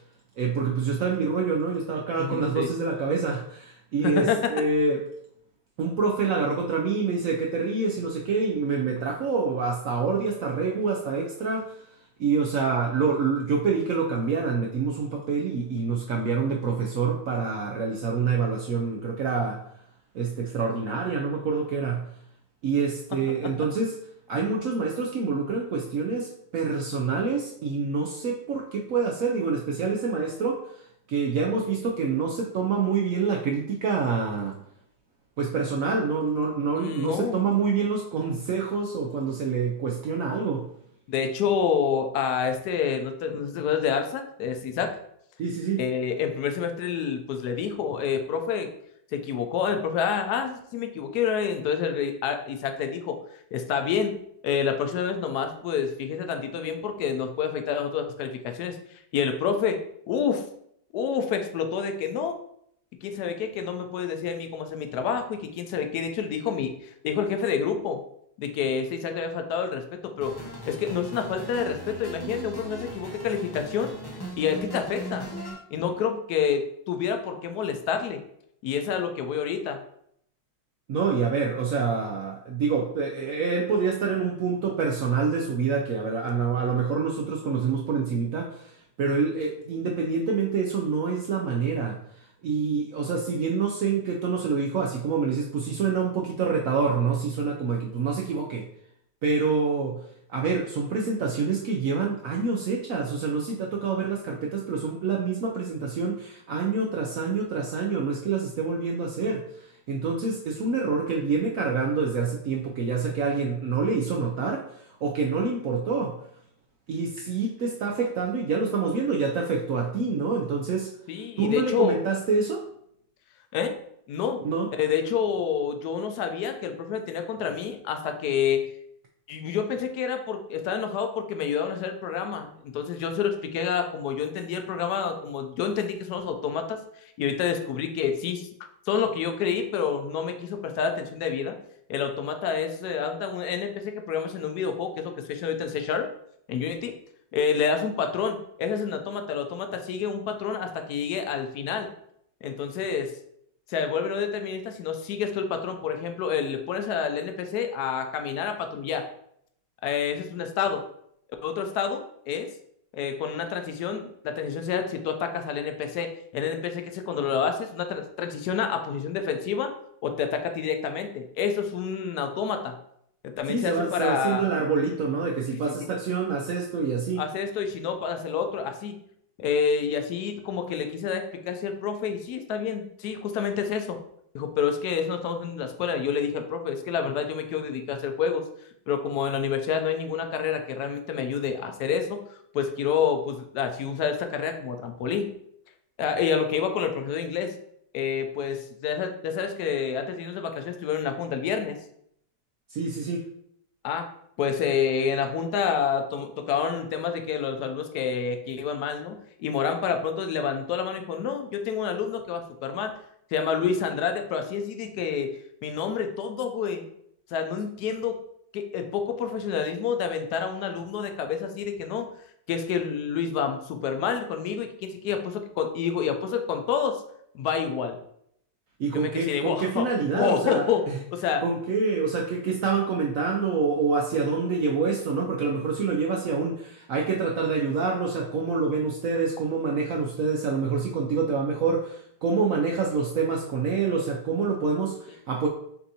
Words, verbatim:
Eh, porque pues yo estaba en mi rollo, ¿no? Yo estaba acá con las voces de la cabeza. Y este... un profe la agarró contra mí y me dice, ¿qué te ríes? Y no sé qué. Y me, me trajo hasta Ordi, hasta Regu, hasta Extra. Y, o sea, lo, lo, yo pedí que lo cambiaran. Metimos un papel y, y nos cambiaron de profesor para realizar una evaluación. Creo que era este, extraordinaria, no me acuerdo qué era. Y, este, entonces... hay muchos maestros que involucran cuestiones personales y no sé por qué puede hacer. Digo, en especial ese maestro que ya hemos visto que no se toma muy bien la crítica, pues personal, no, no, no, no. no se toma muy bien los consejos o cuando se le cuestiona algo. De hecho, a este, ¿no te, no te acuerdas de Arza? Es Isaac. Sí, sí, sí. Eh, en primer semestre, él, pues le dijo, eh, profe, se equivocó. El profe, ah, ah sí me equivoqué. Entonces el, Isaac le dijo, está bien, eh, la próxima vez nomás, pues fíjese tantito bien porque nos puede afectar a nosotros las calificaciones. Y el profe, uff, uff, explotó de que no, y quién sabe qué, que no me puedes decir a mí cómo hacer mi trabajo, y que quién sabe qué. De hecho, le dijo, mi, dijo el jefe de grupo, de que ese Isaac le había faltado el respeto, pero es que no es una falta de respeto. Imagínate, un profesor se equivoca de calificación y a ti te afecta. Y no creo que tuviera por qué molestarle. Y eso es a lo que voy ahorita. No, y a ver, o sea, digo, eh, él podría estar en un punto personal de su vida que, a ver, a, a lo mejor nosotros conocemos por encimita, pero él, eh, independientemente de eso, no es la manera. Y, o sea, si bien no sé en qué tono se lo dijo, así como me dices, pues sí suena un poquito retador, ¿no? Sí suena como de que, pues no se equivoque. Pero, a ver, son presentaciones que llevan años hechas. O sea, no sé si te ha tocado ver las carpetas, pero son la misma presentación año tras año tras año. No es que las esté volviendo a hacer. Entonces, es un error que él viene cargando desde hace tiempo, que ya sea que alguien no le hizo notar o que no le importó. Y sí te está afectando y ya lo estamos viendo, ya te afectó a ti, ¿no? Entonces, sí, ¿tú no hecho, le comentaste eso? ¿Eh? No, no. Eh, de hecho, yo no sabía que el profe tenía contra mí hasta que yo pensé que era porque estaba enojado porque me ayudaron a hacer el programa. Entonces yo se lo expliqué a, como yo entendí el programa, como yo entendí que son los autómatas, y ahorita descubrí que sí, son lo que yo creí, pero no me quiso prestar atención de vida. El automata es eh, un N P C que programas en un videojuego, que es lo que estoy haciendo ahorita en C Sharp, en Unity. Eh, le das un patrón, ese es el autómata. El autómata sigue un patrón hasta que llegue al final. Entonces se vuelve no determinista si no sigues todo el patrón. Por ejemplo, el, le pones al N P C a caminar, a patrullar. Eh, ese es un estado. El otro estado es eh, con una transición. La transición sea si tú atacas al N P C. El N P C, que es cuando lo haces, una tra- transiciona a posición defensiva o te ataca a ti directamente. Eso es un autómata. También sí, se, se hace va, para... se va haciendo el arbolito, ¿no? De que si pasa esta acción, haz esto y así. Haz esto y si no, haz el otro, así. Eh, y así como que le quise dar explicación al profe y sí, está bien, sí, justamente es eso. Dijo, pero es que eso no estamos viendo en la escuela. Y yo le dije al profe, es que la verdad yo me quiero dedicar a hacer juegos, pero como en la universidad no hay ninguna carrera que realmente me ayude a hacer eso, pues quiero pues, así usar esta carrera como trampolín. Ah, y a lo que iba con el profesor de inglés, eh, pues ya, ya sabes que antes de irnos de vacaciones estuvieron en una junta el viernes. Sí, sí, sí. Ah, pues eh, en la junta to- tocaron temas de que los alumnos que, que iban mal, ¿no? Y Morán para pronto levantó la mano y dijo, no, yo tengo un alumno que va súper mal, se llama Luis Andrade, pero así así de que mi nombre, todo, güey. O sea, no entiendo que el poco profesionalismo de aventar a un alumno de cabeza así de que no, que es que Luis va súper mal conmigo y que quién se quiere, apuesto que con, y digo, y apuesto que con todos va igual. ¿Y con, qué, quedé, ¿con oh, qué finalidad? Oh, o sea, oh, o sea, ¿con qué? O sea, ¿qué, qué estaban comentando o, o hacia dónde llevó esto, no? Porque a lo mejor si lo lleva hacia un... Hay que tratar de ayudarlo, o sea, ¿cómo lo ven ustedes? ¿Cómo manejan ustedes? A lo mejor si contigo te va mejor, ¿cómo manejas los temas con él? O sea, ¿cómo lo podemos apoyar?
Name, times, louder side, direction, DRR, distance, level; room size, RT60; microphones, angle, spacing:
voice 1, 0.4-5.0 5.8-11.7 12.2-19.6 20.1-22.1 22.6-24.0 24.3-30.8 31.1-34.6 35.4-40.7 45.4-45.9 80.9-98.7 99.2-100.0 100.3-116.2 116.9-120.9 121.4-122.7 124.4-124.7 173.5-177.3 202.7-203.3 228.8-230.7 231.4-245.5, right 5 dB, 85° right, -1 dB, 0.7 m, -26 dB
voice 2, 2.2-2.7 4.0-4.5 23.4-23.5 36.7-37.4 41.1-45.0 45.8-48.7 49.1-53.2 53.5-54.2 54.4-59.8 60.1-60.4 60.9-62.4 63.0-68.0 68.4-73.9 74.4-75.3 75.7-78.2 78.6-79.8 121.1-122.0 123.5-123.8 124.1-124.5 124.8-128.7 129.3-138.5 138.9-141.6 141.9-146.1 146.5-146.9 147.3-151.9 152.4-153.1 153.7-159.1 159.8-160.8 161.4-162.5 162.9-169.7 170.0-172.7 173.2-174.4 175.5-175.9 177.2-179.0 179.4-184.0 184.3-188.4 188.9-195.3 196.0-197.5 197.9-201.8 203.8-204.1 204.4-212.9 213.3-216.9 217.3-218.2 218.5-222.1 222.5-227.0 227.3-228.0 228.9-229.9 230.1-230.8 231.1-231.4, left 7 dB, 75° left, 6 dB, 1.0 m, -28 dB
sound 1, 70.2-75.5, right 1 dB, 35° left, 0.4 m, -38 dB
6.8 x 2.6 x 2.8 m, 0.71 s
omnidirectional pair, 2.0 m